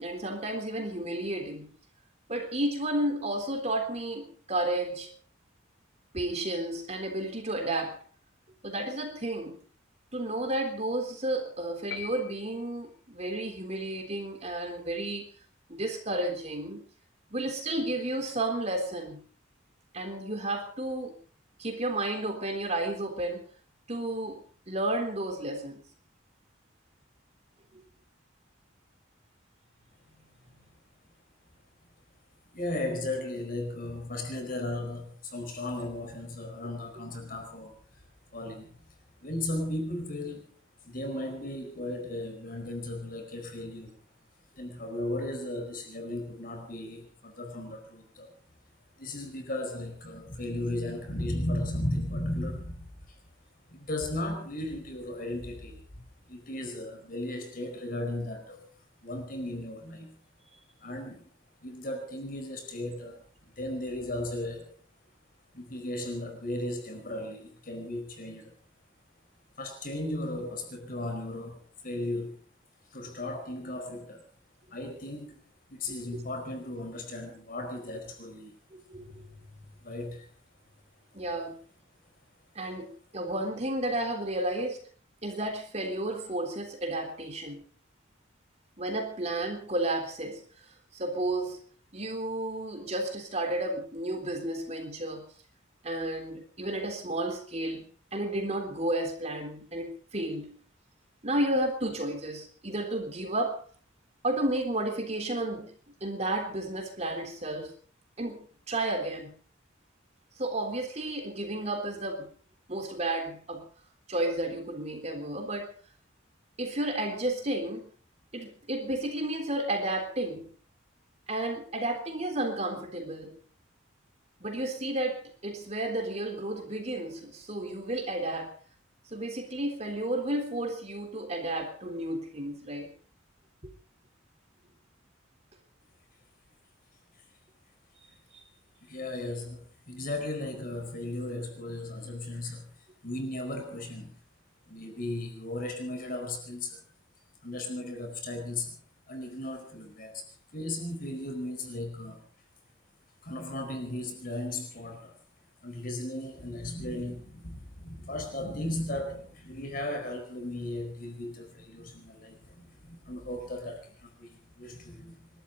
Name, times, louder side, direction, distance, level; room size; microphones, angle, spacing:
voice 1, 0.0-1.8 2.3-5.1 6.1-8.0 8.6-9.6 10.1-15.3 15.7-16.9 17.3-19.3 19.9-21.1 21.6-23.5 23.9-25.8 27.7-27.8 30.6-30.7 75.9-76.2 78.7-79.3 81.1-81.6 82.6-84.8 85.2-87.6 88.8-90.4 90.9-91.6 91.9-95.3 95.8-97.8 98.1-100.6 101.2-103.7 104.2-107.8 108.2-109.3 110.4-112.3 112.7-113.6 114.1-115.7 116.6-117.9 118.3-120.5 121.3-123.4 124.4-128.6 129.1-133.0 133.6-133.7, right 1 dB, 35° right, 3.5 m, -32 dB
sound 1, 11.9-13.1, left 8 dB, 65° left, 2.6 m, -42 dB
voice 2, 32.5-37.8 38.3-38.8 39.2-40.5 40.8-43.9 44.6-48.3 49.0-53.2 53.7-55.8 56.3-58.7 59.0-60.1 60.8-61.2 61.6-64.7 65.5-68.5 69.6-72.4 72.9-74.2 74.7-78.5 79.8-80.3 138.8-142.7 143.0-144.2 144.7-146.8 147.4-148.8 149.1-150.2 150.5-152.2 153.2-155.2 155.6-165.3, left 1 dB, 45° left, 4.6 m, -36 dB
28.5 x 12.5 x 3.9 m
head